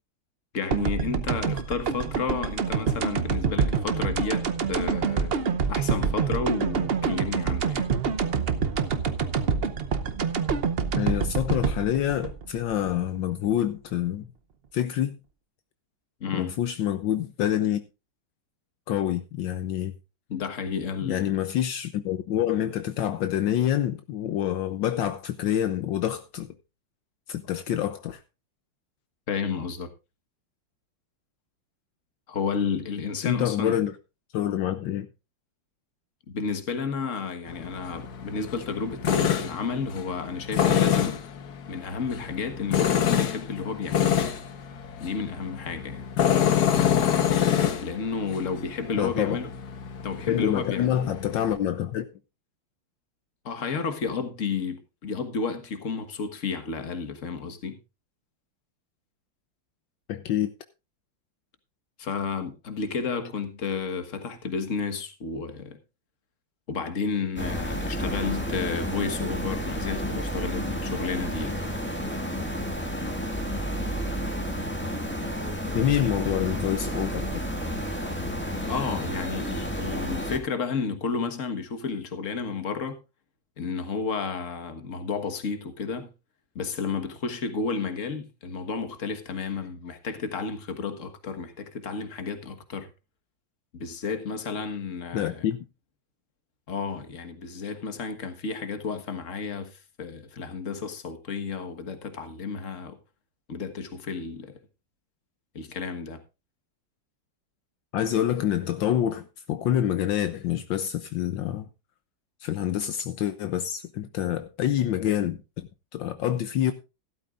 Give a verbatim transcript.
يعني انت اختار فترة انت مثلا بالنسبة لك الفترة ديت آه، احسن فترة وكلمني عنها يعني. هي الفترة الحالية فيها مجهود فكري امم. ومفهوش مجهود بدني قوي يعني. ده حقيقة يعني ال... مفيش موضوع إن أنت تتعب بدنيا وبتعب فكريا وضغط في التفكير أكتر. فاهم قصدك. هو ال... الانسان أنت أخبار اصلا الشغل معاك إيه؟ بالنسبة لي انا يعني انا بالنسبة لتجربة العمل هو انا شايف ان لازم من اهم الحاجات ان الانسان يحب اللي هو بيعمله. دي من اهم حاجة يعني. لانه لو بيحب اللي لا هو طبعا. بيعمله لو بيحب تحب اللي ما هو بيعمله تعمل حتى تعمل ما تحب. اه هيعرف يقضي يقضي وقت يكون مبسوط فيه على الأقل. فاهم قصدي؟ أكيد. فقبل كده كنت آه، فتحت بيزنس و... وبعدين آه، اشتغلت فويس اوفر. ما زلت بشتغل الشغلانة دي يعني. جميل موضوع الفويس أوفر ده. اه يعني ال- الفكرة بقى ان كله مثلا بيشوف الشغلانة من بره ان هو موضوع بسيط وكده. بس لما بتخش جوه المجال الموضوع مختلف تماما. محتاج تتعلم خبرات اكتر، محتاج تتعلم حاجات اكتر. بالذات مثلا ده اه أكيد. آه، يعني بالذات مثلا كان في حاجات واقفة معايا في في الهندسة الصوتية وبدأت أتعلمها. وبدأت أشوف ال... الكلام ده. عايز أقول لك إن التطور في كل المجالات مش بس في ال في الهندسة الصوتية بس. أنت أي مجال بتقضي فيه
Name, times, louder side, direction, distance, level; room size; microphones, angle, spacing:
voice 1, 0.5-5.3 5.7-7.9 16.2-16.5 20.3-21.4 29.3-29.9 32.3-33.8 36.3-41.2 41.7-44.3 45.0-46.1 47.8-49.5 50.0-50.9 53.4-57.8 62.0-65.8 66.7-71.8 78.7-83.0 83.6-86.1 86.5-92.9 93.7-95.4 96.7-103.0 103.5-104.6 105.5-106.2, left 5 dB, 40° left, 1.7 m, -32 dB
sound 1, 0.7-13.5, right 6 dB, 55° right, 0.6 m, -26 dB
voice 2, 11.0-14.3 14.7-15.2 16.3-17.8 18.9-19.9 21.0-26.5 27.3-28.2 33.2-33.9 34.3-35.1 49.0-49.4 50.3-52.1 60.1-60.5 75.7-77.4 95.1-95.6 107.9-111.7 112.4-116.7, left 11 dB, 75° left, 1.4 m, -27 dB
Tools, 37.5-51.6, left 9 dB, 60° left, 1.5 m, -27 dB
sound 2, 67.4-80.4, equal, 5° left, 1.8 m, -31 dB
15.5 x 12.5 x 2.5 m
omnidirectional pair, 2.1 m